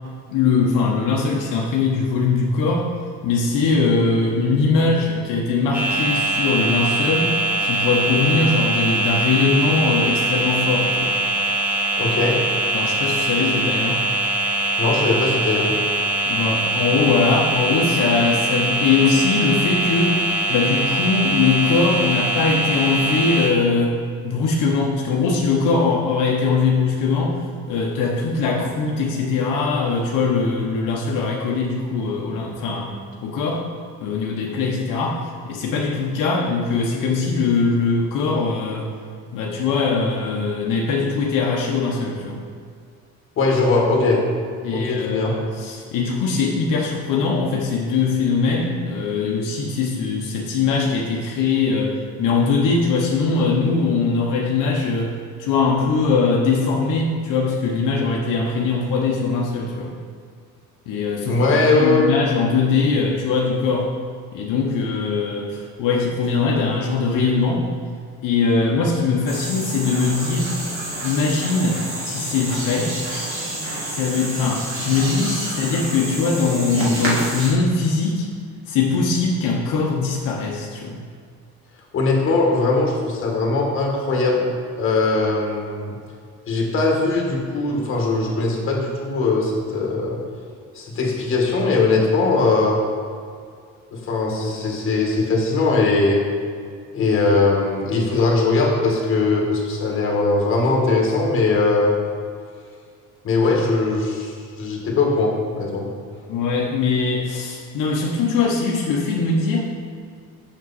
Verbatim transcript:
Le enfin, le linceul qui s'est imprégné du volume du corps, mais c'est, heu, une image qui a été marquée sur le linceul qui pourrait provenir genre de d'un rayonnement, heu, extrêmement fort, tu vois? OK. Alors je sais pas si tu savais ce détail-là? Non, je savais pas ce détail-là. Ben, en haut, voilà, en haut ça ça et aussi le fait que, bah, du coup, le corps n'a pas été enlevé, heu, brusquement. Parce qu'en gros, si le corps aurait été enlevé brusquement, heu, tu as toute la croûte et cetera, heu, tu vois, le le linceul aurait collé du coup, heu, au lin enfin, au corps, heu, au niveau des plaies et cetera et c'est pas du tout le cas, donc heu, c'est comme si le le corps, heu, bah, tu vois, heu, n'avait pas du tout été arraché au linceul, tu vois? Ouais, je vois, OK. OK, Et très bien. heu et du coup, c'est hyper surprenant, en fait, ces deux phénomènes, heu, et aussi, tu sais, ce cette image qui a été créée, heu, mais en deux D, tu vois? Sinon, heu, nous, on aurait l'image, heu, tu vois, un peu, heu, déformée, tu vois? Parce que l'image aurait été imprégnée en trois D sur le linceul, tu vois? Et heu, sauf Ouais, que c'est ouais, une ouais. image en deux D, heu, tu vois, du corps et donc heu, ouais, qui proviendrait d'un genre de rayonnement et heu, moi, ce qui me fascine, c'est de me dire: «Imagine si c'est vrai, ça veut» enfin, je me dis: «C'est-à-dire que, tu vois, dans dans le monde physique, c'est possible qu'un corps disparaisse», tu vois? Honnêtement, vraiment, je trouve ça vraiment incroyable. Hem, j'ai pas vu du coup enfin, je je connaissais pas du tout, heu, cette, heu, cette explication et honnêtement, heu, enfin, c'est c'est c'est fascinant et et hem, il faudra que je regarde parce que parce que ça a l'air, heu, vraiment intéressant mais heu mais ouais, je j j'étais pas au courant, honnêtement. Ouais, mais non, mais surtout, tu vois, c'est juste le fait de me dire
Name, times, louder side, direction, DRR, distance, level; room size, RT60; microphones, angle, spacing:
voice 1, 0.3-2.9 3.2-7.3 7.6-11.1 12.7-14.0 16.3-20.2 20.5-23.9 24.2-33.0 33.2-33.6 34.0-38.9 39.3-42.4 44.6-55.1 55.4-59.9 60.9-63.9 64.3-67.7 68.2-70.5 71.0-72.9 73.9-78.3 78.7-81.0 106.3-109.7, left 4 dB, 75° left, -2 dB, 1.0 m, -21 dB
sound 1, 5.7-23.5, right 1 dB, 5° right, 1.3 m, -22 dB
voice 2, 12.0-12.4 14.8-15.7 43.4-44.2 44.7-45.3 61.3-62.1 81.9-85.9 86.5-90.2 90.7-92.8 93.9-96.2 96.9-101.9 103.2-105.9, left 3 dB, 40° left, -1 dB, 1.6 m, -20 dB
sound 2, 69.3-77.5, right 1 dB, 40° right, 2.1 m, -29 dB
7.7 x 6.6 x 4.1 m, 2.2 s
cardioid pair, 165°, 32 cm